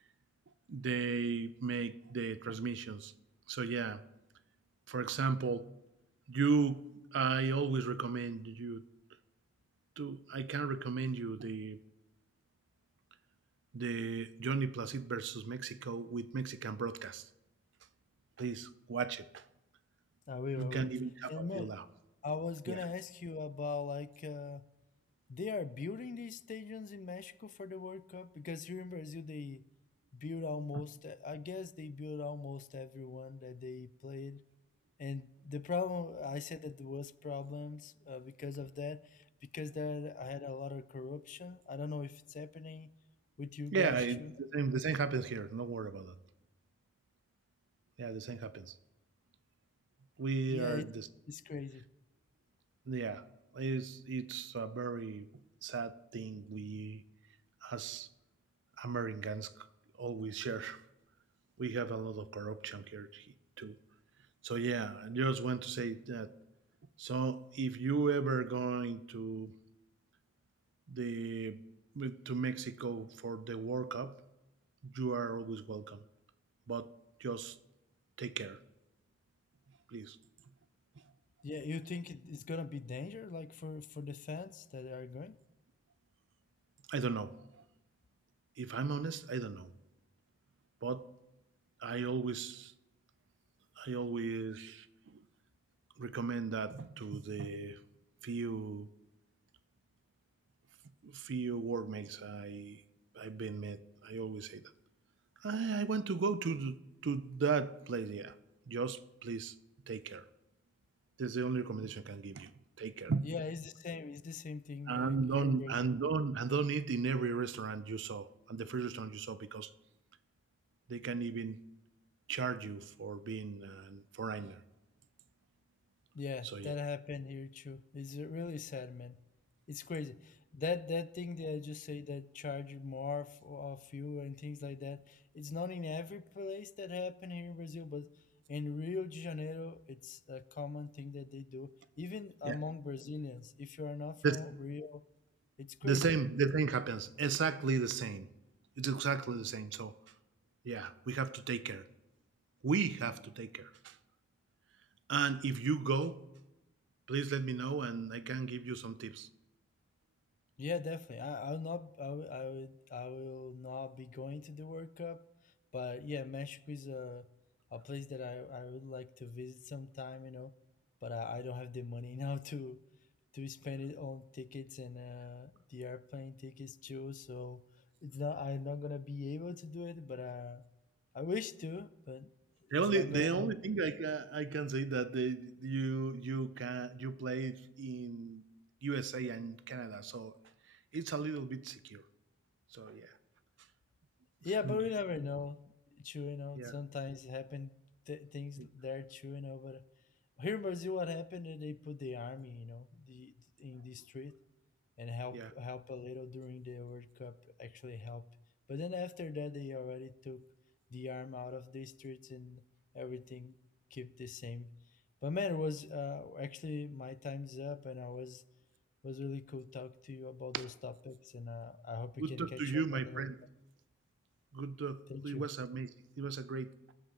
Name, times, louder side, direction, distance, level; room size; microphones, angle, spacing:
voice 1, 0.7-3.1 3.5-4.0 4.9-5.7 6.3-8.8 10.0-11.8 13.7-17.3 18.4-19.5 20.6-21.8 22.7-22.8 30.7-30.8 43.7-46.1 48.0-48.7 50.2-51.1 52.9-53.2 53.5-55.3 55.6-57.0 57.6-58.1 58.8-59.5 60.0-60.8 61.6-63.3 63.6-63.8 64.4-66.3 67.0-69.6 70.9-71.6 71.9-74.2 74.8-76.0 76.7-76.9 77.2-77.6 78.2-78.6 79.9-80.2 86.9-87.4 88.6-89.7 90.8-91.1 91.8-92.7 93.8-95.3 96.0-97.8 98.2-98.9 101.0-102.8 103.1-104.6 105.4-108.3 108.7-109.5 109.9-110.3 111.2-112.5 112.8-113.3 114.9-119.7 120.9-121.6 122.3-124.6 126.4-126.8 142.4-142.6 144.2-144.4 145.8-148.3 148.8-149.9 150.6-151.8 152.6-154.0 155.1-156.2 157.1-159.3 182.7-188.4 188.8-190.3 190.9-192.0 192.7-193.1 194.6-194.8 196.6-196.7 198.6-198.7 205.3-205.5 220.5-220.7 222.2-223.4 224.5-225.9 226.2-226.7, right 5 dB, 85° right, 0.5 m, -36 dB
voice 2, 20.3-20.9 21.3-21.7 22.2-24.7 25.3-29.6 30.1-34.4 35.0-42.9 43.4-44.3 50.5-50.9 51.3-51.9 81.4-85.4 113.2-115.8 126.1-129.2 129.7-138.1 138.5-145.0 145.6-146.1 160.6-165.2 165.7-167.3 167.7-170.5 171.0-172.8 173.3-177.6 178.0-180.6 181.1-182.3 182.6-183.5 194.4-197.7 198.1-199.8 200.4-203.3 203.6-204.3 205.0-208.2 208.7-210.4 210.9-212.6 212.9-213.5 213.9-214.7 215.2-218.4 219.0-223.3 225.1-225.5, left 4 dB, 45° left, 0.3 m, -41 dB
18.5 x 7.2 x 3.8 m
head